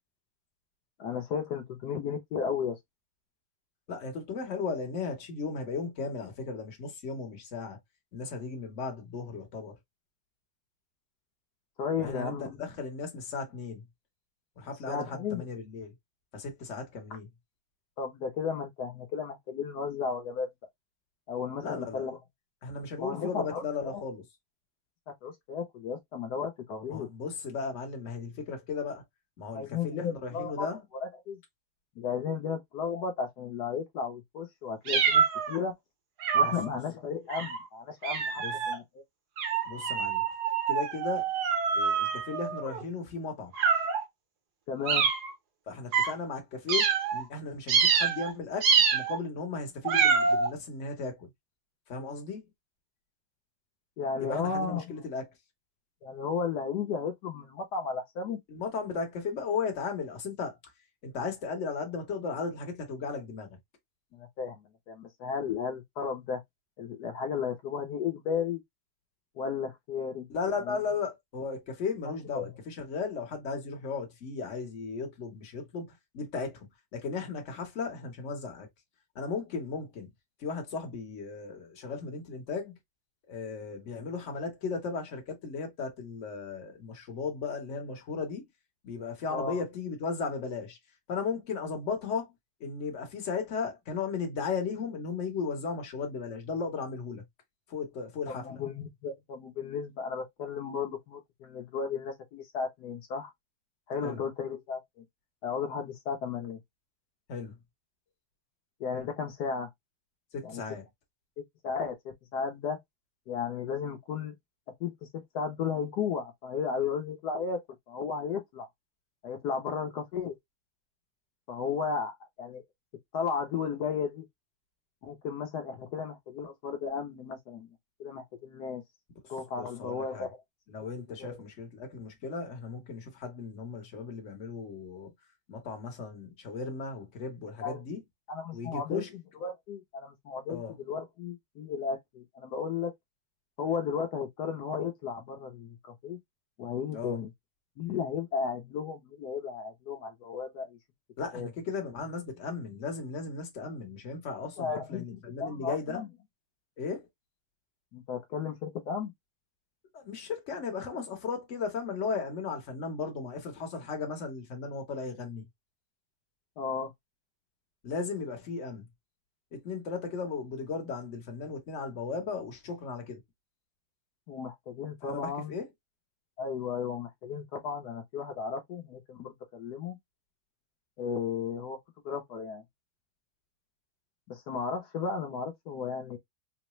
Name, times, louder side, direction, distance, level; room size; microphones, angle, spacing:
voice 1, 1.0-2.8 11.8-12.6 14.9-15.5 18.0-20.5 21.3-22.2 23.0-24.0 25.2-27.1 29.5-30.7 31.0-31.4 32.0-35.8 36.3-38.8 44.7-45.1 54.0-54.9 56.0-58.4 64.1-66.4 66.8-68.6 69.4-70.3 70.6-70.8 72.0-72.5 89.3-89.6 98.3-103.3 103.9-105.0 105.4-106.6 108.8-109.7 110.4-110.6 111.4-112.8 113.3-114.3 114.8-117.6 117.9-118.7 119.2-120.3 121.5-122.6 123.1-124.3 125.0-127.7 128.0-128.8 129.3-130.3 131.2-131.4 137.6-137.8 138.3-139.0 139.4-142.9 143.6-145.8 146.0-146.2 146.6-147.3 147.8-150.8 151.3-151.5 154.3-156.1 157.9-159.1 166.6-166.9 174.3-175.5 176.4-180.0 181.0-181.8 182.0-182.6 184.3-186.2, left 6 dB, 75° left, 1.3 m, -34 dB
voice 2, 3.9-7.8 8.1-9.8 12.0-13.8 14.6-15.9 16.3-17.3 21.6-22.1 22.6-24.2 26.9-29.0 29.4-30.8 36.4-36.8 38.4-38.6 39.6-40.2 40.7-41.3 41.7-43.5 45.7-51.3 51.9-52.5 54.2-55.3 58.5-60.6 61.0-63.6 70.3-78.7 79.1-80.1 80.4-82.8 83.3-88.4 88.8-90.8 91.1-92.3 92.6-97.2 97.7-98.6 104.0-104.2 107.3-107.6 110.3-110.9 129.5-130.3 130.7-135.1 135.5-138.0 138.5-139.1 140.5-140.7 146.9-147.2 151.2-156.0 156.8-157.1 159.9-165.5 167.8-168.9 169.5-173.2 175.0-175.7, left 5 dB, 50° left, 1.3 m, -36 dB
sound 1, 34.9-35.6 36.2-36.7 37.3-37.6 38.0-38.8 39.4-42.8 43.5-44.0 44.9-45.3 45.9-46.1 46.7-47.2 47.7-48.3 48.6-49.2 49.8-50.5, right 6 dB, 75° right, 1.3 m, -26 dB
3.9 x 2.1 x 2.9 m
omnidirectional pair, 1.7 m